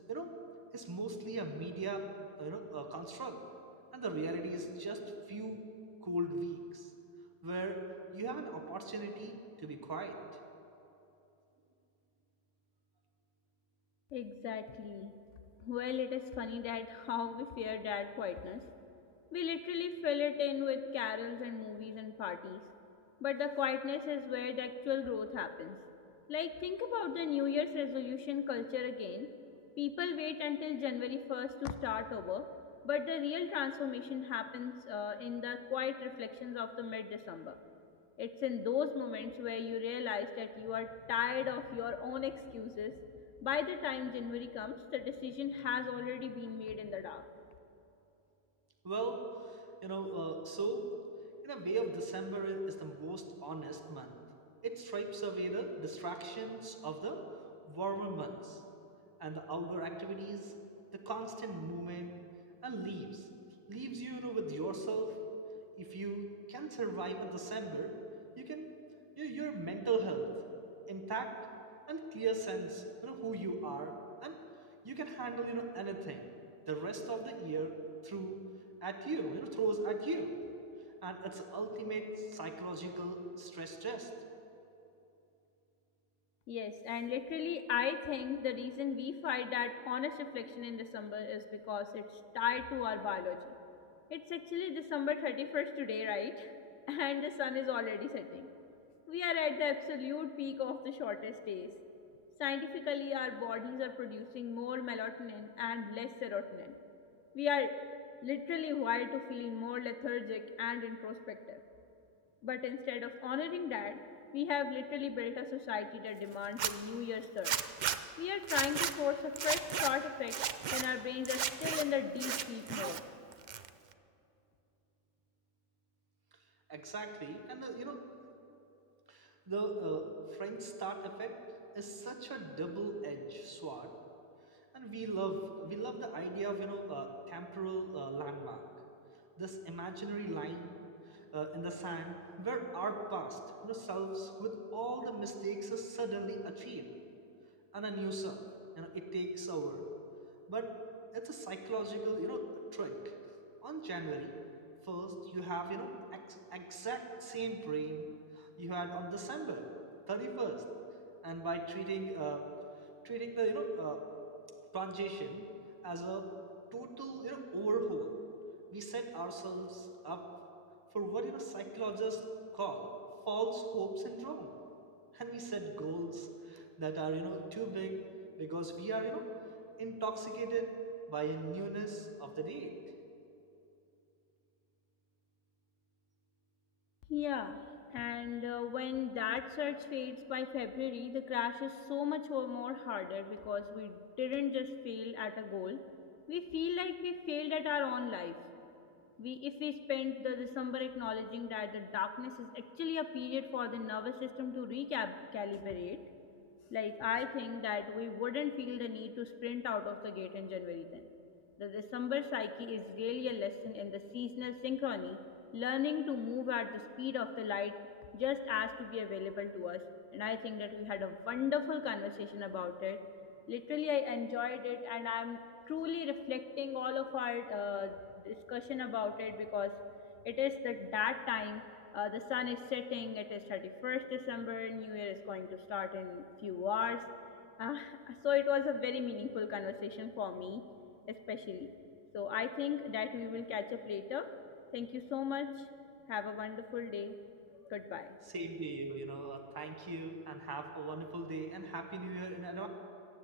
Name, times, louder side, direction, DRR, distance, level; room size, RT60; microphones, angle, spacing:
voice 1, 0.7-2.1 2.4-3.4 3.9-5.0 5.3-5.6 6.0-6.9 7.4-7.8 8.1-10.2 48.8-49.2 49.8-50.9 51.4-54.1 54.6-57.2 57.7-58.6 59.2-60.5 61.1-62.2 62.6-63.3 63.7-65.1 65.8-67.9 68.4-68.7 69.2-70.3 70.9-71.4 71.9-73.9 74.2-74.4 74.8-76.3 76.7-77.7 78.0-78.4 78.8-80.3 81.0-84.1 126.7-128.0 129.1-131.4 131.7-133.9 134.7-138.6 139.4-140.8 141.1-146.8 147.7-148.4 148.8-149.8 150.5-150.7 151.1-152.4 152.7-153.0 153.6-154.3 154.8-158.1 158.4-159.6 160.1-160.6 161.2-162.5 163.0-164.0 164.7-165.5 165.8-166.2 166.7-168.1 168.7-170.2 170.9-172.2 172.5-172.9 173.3-174.5 175.1-178.0 178.4-179.2 179.8-180.7 181.1-182.7 248.3-252.7, right 3 dB, 20° right, 5 dB, 0.8 m, -38 dB
voice 2, 14.1-15.1 15.6-18.6 19.3-22.6 23.2-25.8 26.3-29.3 29.8-32.5 32.8-37.6 38.2-43.0 43.4-47.2 86.5-92.1 92.3-93.5 94.1-96.5 96.9-98.5 99.1-101.7 102.4-106.7 107.3-107.7 108.2-111.6 112.4-114.0 114.3-117.6 118.2-120.4 120.7-123.0 187.1-187.6 187.9-195.8 196.3-198.4 199.2-206.0 206.7-211.0 211.6-215.2 215.5-217.7 218.1-219.8 220.1-223.0 223.5-225.4 225.7-228.0 228.2-229.7 230.2-231.6 231.9-237.0 237.6-240.6 241.1-241.7 242.1-244.3 244.7-245.5 246.1-247.1 247.7-248.2, left 8 dB, 65° left, 11 dB, 0.9 m, -37 dB
Zipper (clothing), 116.4-116.7 117.4-118.0 118.4-118.9 119.4-119.9 120.3-120.8 121.3-121.8 122.2-123.0 123.3-123.9, right 8 dB, 85° right, 0.4 m, -34 dB
15.5 x 7.6 x 8.1 m, 2.7 s
omnidirectional pair, 1.5 m